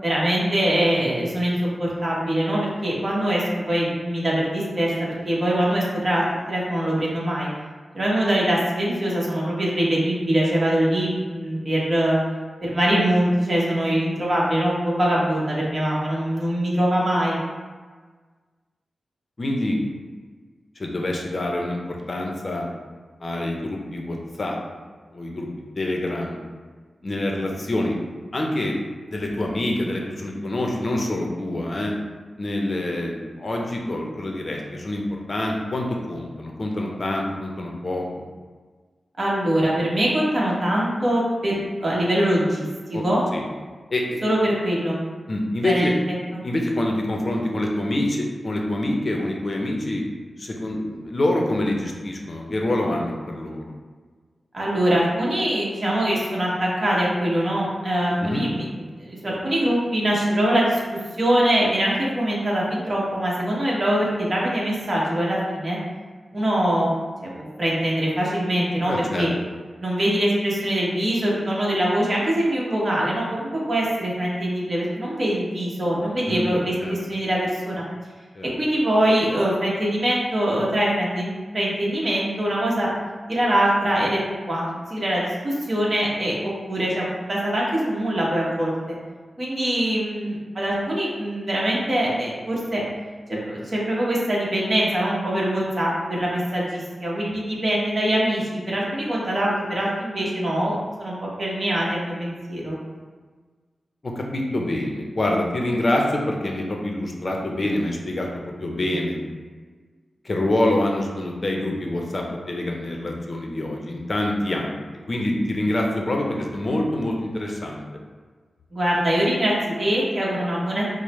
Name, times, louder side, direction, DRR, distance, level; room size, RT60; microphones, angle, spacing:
voice 1, 0.0-7.5 7.9-12.2 12.6-17.4 39.2-43.2 44.2-45.0 45.6-46.2 54.5-58.6 59.0-60.8 61.2-65.8 66.3-66.9 67.2-69.3 69.8-77.9 78.6-82.9 83.3-84.2 84.5-89.0 89.4-92.8 93.3-102.8 118.7-120.8, right 1 dB, 45° right, -5 dB, 1.0 m, -23 dB
voice 2, 19.4-19.8 20.8-22.7 23.2-24.6 25.1-25.5 25.7-26.4 27.0-28.0 28.3-28.8 29.1-31.9 32.4-38.2 42.9-43.0 43.3-43.4 43.9-44.2 45.3-46.0 46.4-50.0 50.4-53.7 58.2-58.4 68.9-69.3 76.3-76.5 76.8-76.9 78.4-78.5 104.0-109.2 110.2-114.8 115.1-117.8, left 1 dB, 45° left, 0 dB, 0.6 m, -26 dB
4.7 x 2.0 x 3.1 m, 1.4 s
wide cardioid pair, 80°, 0 cm